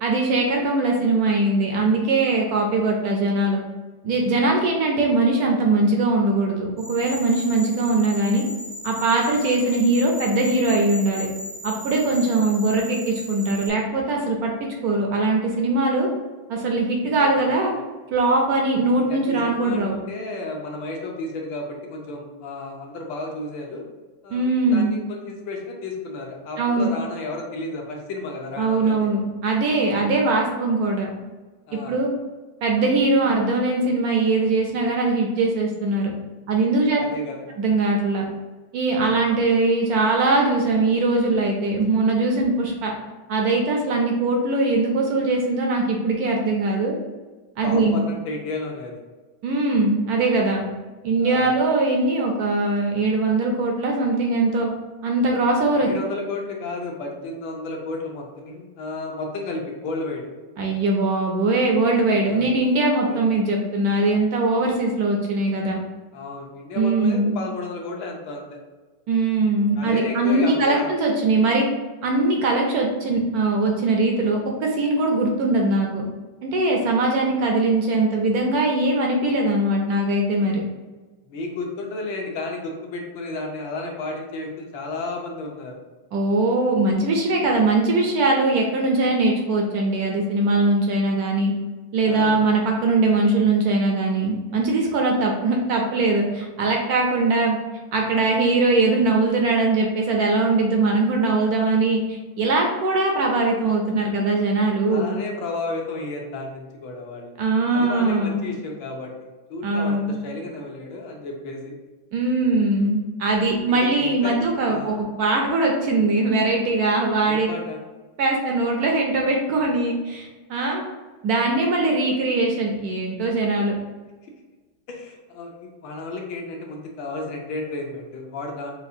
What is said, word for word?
అది 'శేఖర్ కమ్ముల' సినిమా అయింది. అందుకే కాపీ కొట్టారు జనాలు. జ జనాలకేంటంటే మనిషి అంత మంచిగా ఉండకూడదు. ఒకవేళ మనిషి మంచిగా ఉన్నా గానీ, ఆ పాత్ర చేసిన హీరో పెద్ద హీరో అయ్యుండాలి. అప్పుడే కొంచెం బుర్రకెక్కించుకుంటారు. లేకపోతే అసలు పట్టించుకోరు. అలాంటి సినిమాలు అసలు హిట్ కాదు గదా! ఫ్లాప్ అని నోటి నుంచి 'పెద్ది' రాను సినిమా గూడా రావు. ఏంటంటే, మన మహేష్ బాబు తీసాడు కాబట్టి కొంచెం ఆహ్, అందరూ బాగా చూసారు. ఆహ్, దాన్ని హ్మ్. కొంచెం ఇన్‌స్పిరేషన్‌గా తీసుకున్నారు. అప్పట్లో అవును. 'రానా' ఎవరో తెలీదుగా ఫస్ట్ సినిమా గదా! 'రానా'దది. అవునవును. అదే, అదే వాస్తవం కూడా. ఇప్పుడు ఆ! పెద్ద హీరో అర్థం లేని సినిమా ఏది జేసినా గాని అది హిట్ చేసేస్తున్నారు. అదెందుకు అదే చేస్తున్నారో గదా! అర్థం గావట్ల. ఈ అలాంటివి చాలా చూసాం ఈ రోజుల్లో అయితే. మొన్న జూసిన 'పుష్ప' అదైతే అసలు అన్ని కోట్లు ఎందుకు వసూలు చేసిందో నాకిప్పటికి అర్థం గాదు. అది ఫ్లాప్ వన్ అంట ఇండియాలోనే అది. హ్మ్. అదే గదా! ఆ! ఇండియాలో ఎన్ని ఒక ఏడు వందల కోట్ల సంథింగ్ ఎంతో అంత గ్రాస్ ఓవర్ ఏడు వచ్చింది. వందల కోట్లు కాదు. పద్దెనిమిది వందల కోట్లు మొత్తం. ఇన్ ఆహ్, మొత్తం కలిపి వరల్డ్ వైడ్. అయ్య బాబోయ్! World wide. ఆ! నేను ఇండియా మొత్తం మీద జెప్తున్నా. అదంతా ఓవర్‌సీస్‌లో వచ్చినాయి గదా! అవును. ఇండియా మొత్తం మీద హ్మ్. పదమూడు వందల కోట్లో ఎంతో అంతే. హ్మ్. అది అదైనా ఎక్కువే అన్ని అంతే అన్ కలెక్షన్స్ వచ్చినియి. మరి అన్ని కలెక్షన్ వచ్చిన్ ఆహ్, వచ్చిన రీతిలో ఒక్కొక్క సీన్ కూడా గుర్తుండదు నాకు. అంటే సమాజాన్ని కదిలించేంత విధంగా ఏమి అనిపియలేదన్నమాట నాకైతే మరి. మీకు గుర్తుంటదిలేండి. కానీ గుర్తుపెట్టుకొని దాన్ని అలానే పాటించే వ్యక్తులు చాలా మంది ఉన్నారు. ఓహ్! మంచి విషయమే కదా! మంచి విషయాలు ఎక్కడి నుంచైనా నేర్చుకోవచ్చండి. అది సినిమాల నుంచైనా గానీ, లేదా ఆ! మన పక్కనుండే మనుషుల నుంచైనా గానీ, మంచి తీసుకోవడంలో తప్పు తప్పులేదు. అలా కాకుండా అక్కడ హీరో ఏదో నవ్వులుతున్నాడని జెప్పేసి అది ఎలా ఉండిద్దో మనం కూడా నవ్వులుదామని ఇలా కూడా ప్రభావితం అవుతున్నారు కదా జనాలు. అలానే ప్రభావితం అయ్యారు దాని నుంచి కూడా వాళ్ళు. అది వాళ్ళకి ఆ! మంచి విషయం కాబట్టి. చూడురా వాడింత అవును. స్టైల్‌గా నమిలాడు అని జెప్పేసి. హ్మ్. అది. అయితే మళ్ళీ ఈ ఇంకా మధ్య ఒక, ఆ! ఒక పాట గూడా వచ్చింది వెరైటీగా ఏం వాడి పాట? తిప్పేస్తా నోట్లో ఏంటో పెట్టుకొని. ఆ! దాన్నే మళ్ళీ రీక్రియేషన్ ఏంటో జనాలు. అవును. ఈ మనోళ్ళకేంటంటే ముందు కావాల్సిన ఎంటర్‌టైన్‌మెంట్. వాడు దా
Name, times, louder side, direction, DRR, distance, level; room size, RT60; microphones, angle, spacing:
voice 1, 0.0-3.6 4.0-8.5 8.8-11.3 11.6-16.1 16.5-17.7 18.1-20.0 24.3-25.0 26.6-26.9 28.6-31.1 31.9-32.1 32.6-36.1 36.5-37.0 37.6-38.2 38.7-42.9 43.3-47.0 47.6-48.0 49.4-50.6 51.0-54.7 55.0-55.9 60.6-65.8 66.7-67.3 69.1-71.7 72.0-76.0 76.4-80.6 86.1-91.5 91.9-97.6 97.9-105.2 107.4-108.5 109.6-110.2 112.1-117.5 118.2-120.8 121.2-123.8, right 2 dB, 70° right, 1 dB, 0.9 m, -21 dB
sound 1, 6.8-13.7, equal, 45° right, 0.5 m, -37 dB
voice 2, 17.0-17.3 19.0-23.8 24.2-29.1 29.9-30.2 31.7-32.0 37.0-37.4 47.6-49.0 51.2-51.5 55.7-60.3 62.2-62.5 63.0-63.2 66.1-68.6 69.8-70.9 81.3-85.8 92.0-92.5 104.9-107.3 107.7-109.1 109.5-111.7 113.7-114.3 114.7-115.0 117.2-117.8 124.9-128.7, left 2 dB, 75° left, 0 dB, 1.5 m, -32 dB
6.6 x 2.4 x 2.6 m, 1.3 s
omnidirectional pair, 2.2 m